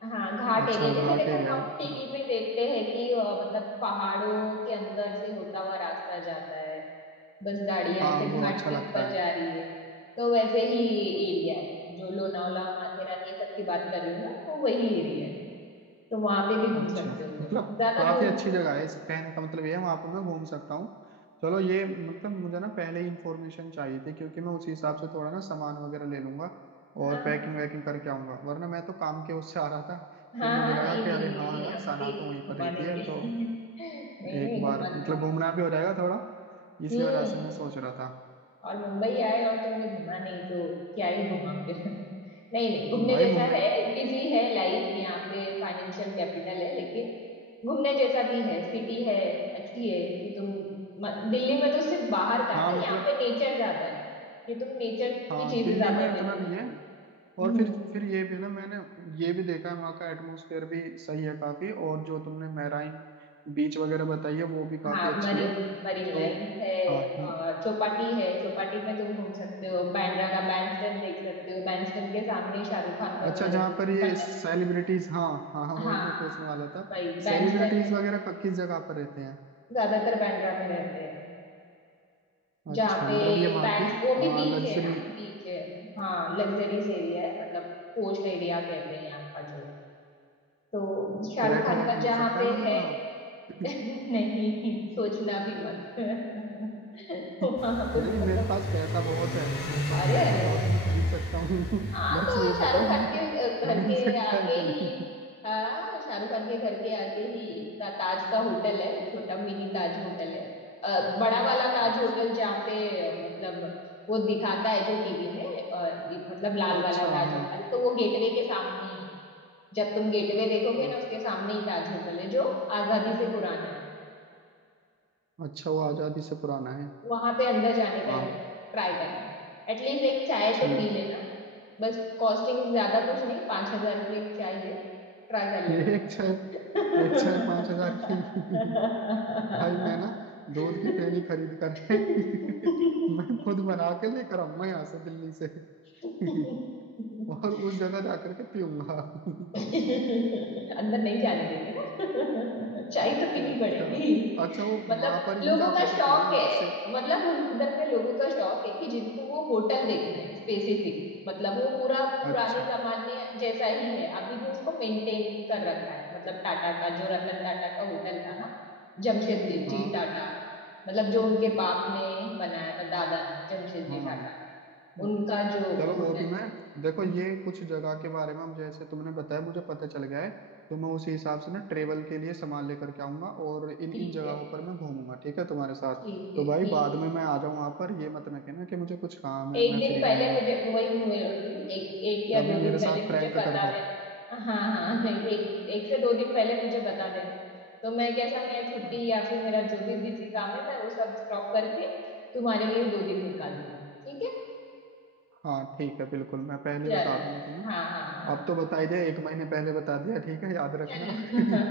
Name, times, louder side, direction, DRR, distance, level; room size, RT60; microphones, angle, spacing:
voice 1, 0.0-6.8 7.4-9.7 10.2-15.4 16.1-18.3 27.0-27.4 30.3-32.2 32.5-33.5 33.8-35.3 36.9-37.4 38.6-42.0 42.5-47.1 47.6-50.7 51.0-54.0 54.5-56.3 56.6-56.7 57.4-57.7 64.8-73.6 74.0-74.1 75.8-76.3 76.9-77.7 79.7-81.2 82.7-87.7 88.0-89.7 90.7-92.9 93.6-98.5 99.9-100.8 101.9-104.9 105.4-110.5 110.8-113.7 114.1-119.1 119.7-123.8 127.0-128.3 128.7-129.3 129.7-131.2 131.8-134.8 135.3-135.9 136.7-138.2 138.5-139.9 140.5-140.9 142.4-143.1 146.0-146.6 147.0-147.3 149.5-154.4 154.9-155.1 155.4-160.9 161.2-168.5 169.0-170.3 170.9-174.3 175.0-176.1 177.0-177.1 183.9-184.4 186.0-186.8 189.5-193.8 194.3-197.3 197.8-201.9 202.3-204.3 206.9-207.2 207.6-208.4 210.9-211.6, left 1 dB, 30° left, -1 dB, 1.6 m, -29 dB
voice 2, 0.6-2.0 8.0-9.2 16.7-21.0 21.4-26.6 27.0-30.0 30.4-33.3 34.2-36.3 36.8-38.2 42.9-43.6 52.5-53.1 55.3-56.8 57.4-63.1 63.5-65.5 66.1-66.4 66.9-67.4 73.1-76.9 77.3-79.4 82.7-85.1 91.4-93.0 93.5-93.7 97.4-97.5 97.9-103.2 103.6-105.1 111.8-111.9 116.7-117.5 120.8-120.9 125.4-126.9 128.0-128.3 130.6-130.9 135.7-136.5 137.0-138.8 139.5-142.3 143.1-145.7 146.2-146.5 147.3-149.5 153.4-154.0 154.4-156.7 162.2-162.7 169.7-170.0 173.9-174.3 175.0-175.1 175.8-180.4 180.7-186.0 186.4-190.4 192.3-193.8 198.8-199.0 205.4-207.7 208.3-211.6, right 6 dB, 45° right, 9 dB, 0.3 m, -31 dB
sound 1, 97.6-103.0, equal, 45° left, 1.1 m, -30 dB
16.0 x 9.8 x 2.4 m, 2.2 s
head